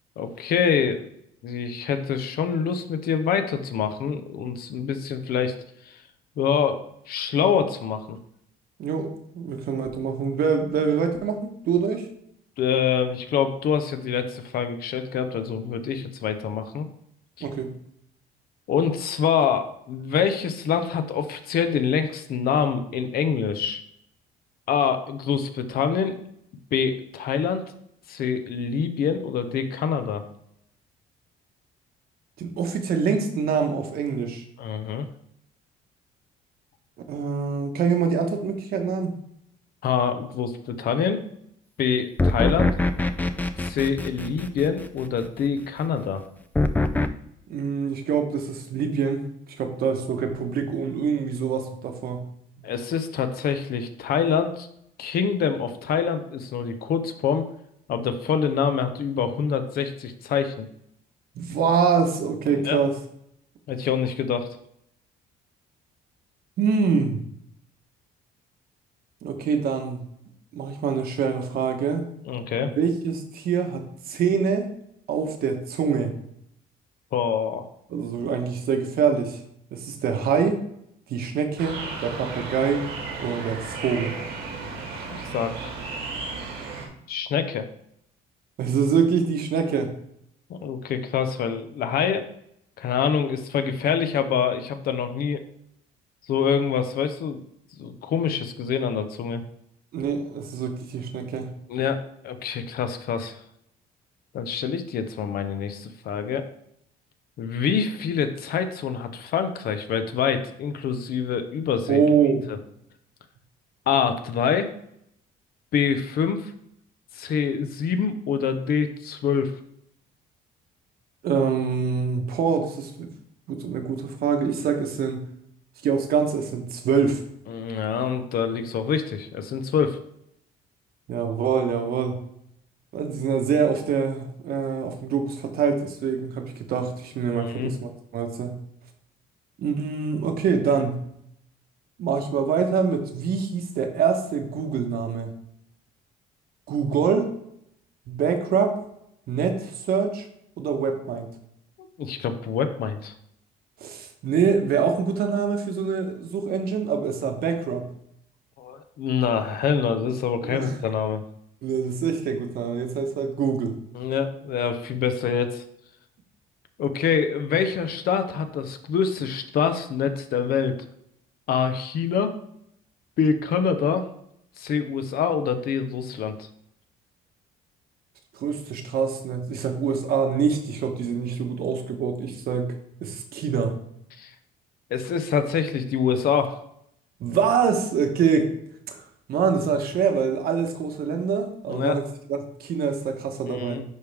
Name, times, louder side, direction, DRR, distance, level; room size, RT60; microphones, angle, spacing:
voice 1, 0.2-1.0 1.4-5.5 5.9-6.0 6.4-6.8 7.1-8.2 12.6-16.9 17.4-17.5 18.7-23.8 24.7-26.2 26.7-27.6 28.1-30.2 34.6-35.1 39.8-41.2 41.8-42.7 43.6-46.2 52.6-54.7 55.0-57.5 57.9-60.7 62.5-62.8 63.7-64.5 72.3-72.7 77.1-77.7 85.1-85.5 87.1-87.7 90.5-92.2 92.8-95.4 96.3-97.4 97.8-99.4 101.7-103.4 104.3-106.4 107.4-112.0 112.5-112.6 113.9-114.7 115.7-116.5 117.1-119.5 127.5-130.0 137.3-137.7 152.0-153.1 158.6-161.2 163.9-165.6 166.8-170.8 171.5-172.3 173.2-174.1 174.6-176.5 184.2-184.3 184.9-186.6 191.7-192.0 193.5-193.9, left 7 dB, 65° left, 9 dB, 0.8 m, -25 dB
voice 2, 8.8-12.1 17.4-17.8 32.4-34.4 37.1-39.1 47.5-49.2 49.6-52.2 61.3-62.9 66.6-67.2 69.2-70.1 70.5-72.1 72.6-74.7 75.1-76.1 77.9-79.4 79.7-80.6 81.1-82.8 83.2-84.1 88.6-89.9 99.9-101.5 111.9-112.5 121.2-123.1 123.5-125.3 125.8-127.2 131.1-132.2 132.9-138.5 139.6-141.1 142.0-145.3 146.7-147.3 148.1-148.8 149.3-150.3 150.6-151.3 153.8-157.9 160.4-160.7 161.6-163.7 178.3-182.7 183.0-183.7 187.2-188.5 188.9-189.0 189.3-193.8, right 6 dB, 65° right, 5 dB, 1.2 m, -25 dB
sound 1, 42.2-45.1 46.5-47.1, left 2 dB, 10° left, 0.4 m, -23 dB
sound 2, 81.6-86.9, right 4 dB, 80° right, 1.9 m, -34 dB
10.5 x 3.6 x 3.4 m, 0.73 s
cardioid pair, 110°, 17 cm